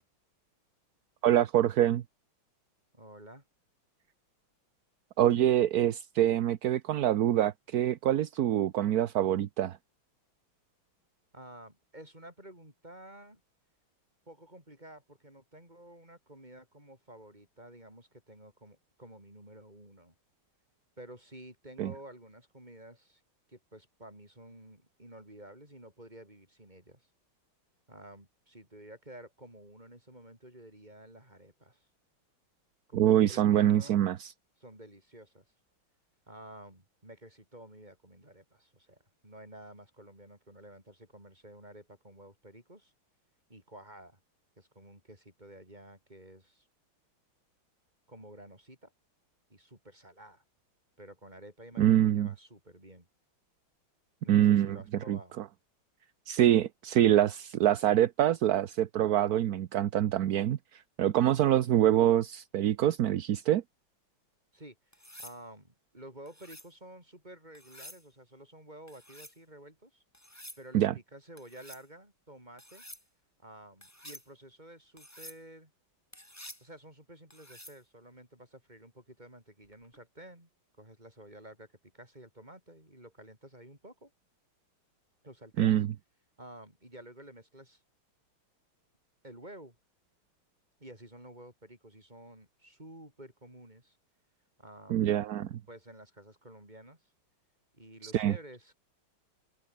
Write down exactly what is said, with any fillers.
Hola Jorge. Hola. Oye, este, me quedé con la duda. ¿Qué, cuál es tu comida favorita? Ah, es una pregunta poco complicada porque no tengo una comida como favorita, digamos que tengo como, como mi número uno. Pero sí Sí. tengo algunas comidas que pues para mí son inolvidables y no podría vivir sin ellas. Ah, si tuviera que dar como uno en este momento, yo diría las arepas. Como Uy, son colombiano, buenísimas. son deliciosas. Ah, me crecí toda mi vida comiendo arepas, o sea, no hay nada más colombiano que uno levantarse y comerse una arepa con huevos pericos y cuajada, que es como un quesito de allá que es como granosita y súper salada, pero con la arepa y mantequilla Mm, va súper bien. No sé si lo mm, has qué probado. rico. Sí, sí, las, las arepas las he probado y me encantan también. Pero ¿cómo son los huevos pericos, me dijiste? Sí, am, los huevos pericos son súper regulares, o sea, solo son huevos batidos así, revueltos, pero les Ya. pica cebolla larga, tomate, am, y el proceso es súper. O sea, son súper simples de hacer. Solamente vas a freír un poquito de mantequilla en un sartén, coges la cebolla larga que picaste y el tomate y lo calientas ahí un poco, lo salteas Mm, ah, y ya luego le mezclas el huevo. Y así son los huevos pericos y son súper comunes ah, ya. pues en las casas colombianas. Y lo Sí. chévere es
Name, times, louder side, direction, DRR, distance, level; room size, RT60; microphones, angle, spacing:
voice 1, 1.2-2.0 5.2-9.8 21.8-21.9 32.9-34.3 51.8-52.3 54.3-54.8 55.1-55.4 56.3-63.6 70.7-70.9 85.6-85.9 94.9-95.5 98.0-98.3, right 11 dB, 60° right, 1.1 m, -25 dB
voice 2, 2.9-3.4 11.3-13.4 14.3-20.1 21.0-23.2 23.5-27.1 27.9-31.9 32.9-34.0 34.6-35.4 36.3-42.9 43.5-44.2 44.6-46.7 48.1-48.9 49.5-50.4 51.0-53.1 54.2-55.4 64.5-70.0 70.6-72.8 73.4-75.7 76.6-80.5 80.8-84.1 85.2-85.8 86.4-87.8 89.2-89.8 90.8-94.0 94.6-95.1 95.7-97.1 97.7-98.8, right 1 dB, 20° right, 7.7 m, -51 dB
sound 1, 64.9-65.4 66.3-66.7 67.5-68.0 68.9-69.4 70.1-70.6 71.4-71.8 72.6-73.0 73.8-74.3 75.0-75.4 76.1-76.7 77.3-77.8 79.7-80.0, equal, 5° left, 8.0 m, -49 dB
open air
omnidirectional pair, 2.3 m